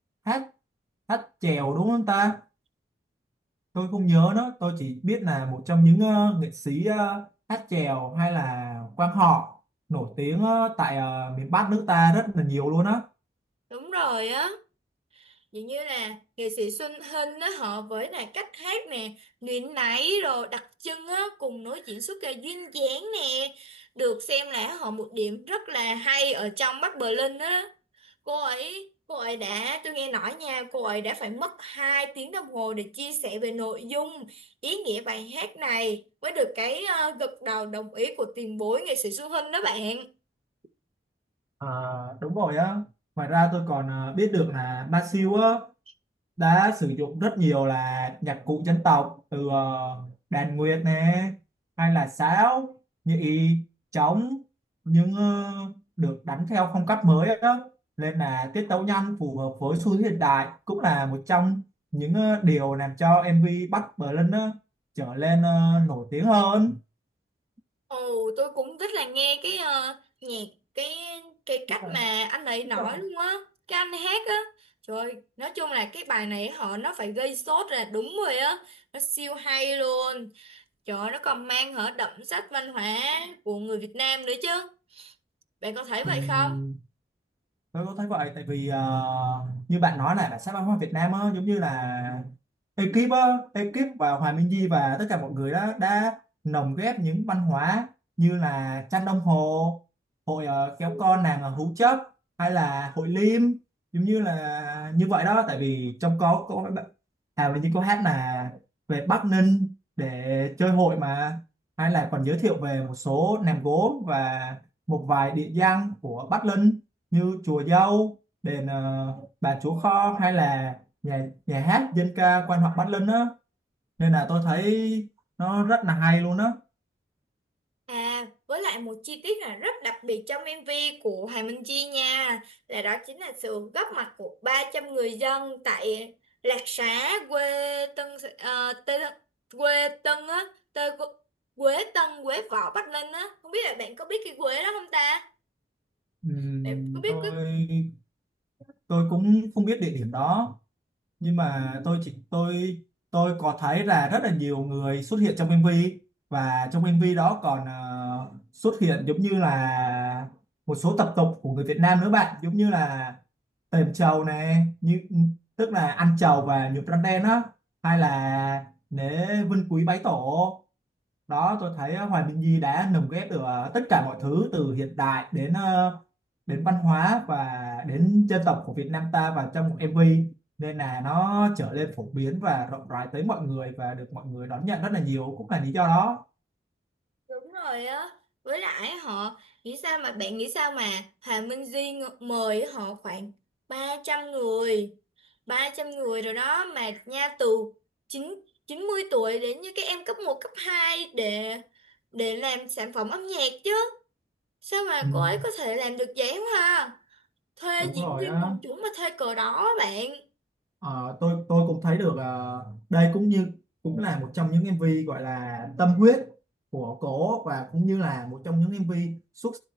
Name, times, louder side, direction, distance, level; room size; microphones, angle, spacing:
voice 1, 1.1-2.4 3.7-9.6 9.9-13.1 41.6-42.9 43.2-45.7 46.4-51.4 51.8-52.7 53.1-53.6 53.9-54.4 54.9-57.7 58.0-61.6 61.9-64.6 65.0-66.8 71.8-72.0 72.8-73.0 86.0-86.7 87.7-92.3 92.8-96.2 96.4-97.9 98.2-99.8 100.3-102.1 102.4-103.6 103.9-106.9 107.4-108.6 108.9-111.4 111.8-114.6 114.9-116.8 117.1-118.1 118.4-120.8 121.0-123.3 124.0-125.1 125.4-126.6 146.2-147.9 148.9-150.5 151.2-152.8 153.1-156.0 156.3-160.3 160.7-163.2 163.7-167.5 167.8-170.6 171.3-176.0 176.5-180.3 180.6-186.2 205.0-205.4 207.8-208.6 210.8-213.6 213.8-216.3 216.7-219.6, right 2 dB, 20° right, 0.5 m, -24 dB
voice 2, 13.7-14.6 15.5-27.7 28.3-40.1 67.9-74.5 74.9-85.1 85.6-86.6 127.9-136.1 136.4-139.1 139.5-140.5 140.7-141.1 141.6-145.3 146.6-147.3 187.3-188.2 188.4-193.3 193.7-194.9 195.5-197.7 198.1-198.4 198.7-201.6 202.1-204.0 204.6-207.0 207.6-210.2, right 3 dB, 35° right, 0.9 m, -29 dB
12.0 x 4.1 x 6.2 m
head